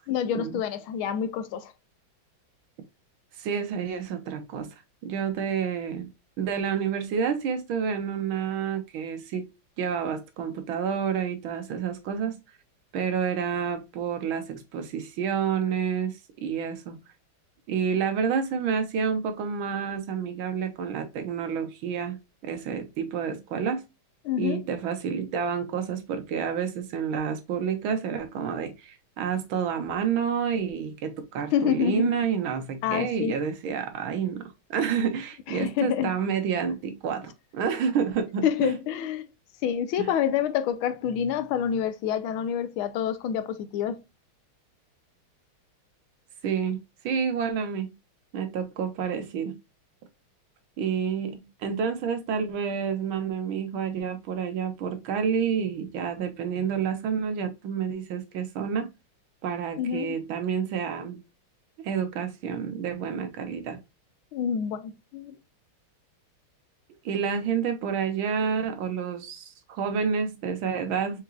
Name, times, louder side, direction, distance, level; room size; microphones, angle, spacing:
voice 1, 0.1-1.7 24.2-24.6 31.5-32.1 32.8-33.3 35.5-36.1 38.4-39.3 39.6-44.0 59.8-60.2 64.3-65.3, left 9 dB, 85° left, 1.5 m, -27 dB
voice 2, 3.4-4.7 5.0-6.1 6.4-9.5 9.8-12.4 12.9-17.0 17.7-22.2 22.4-23.8 24.4-38.7 40.0-40.1 46.4-48.0 48.3-49.6 50.8-58.9 59.4-61.2 61.8-63.8 67.0-71.2, right 7 dB, 75° right, 1.7 m, -29 dB
4.8 x 4.4 x 2.4 m
omnidirectional pair, 2.3 m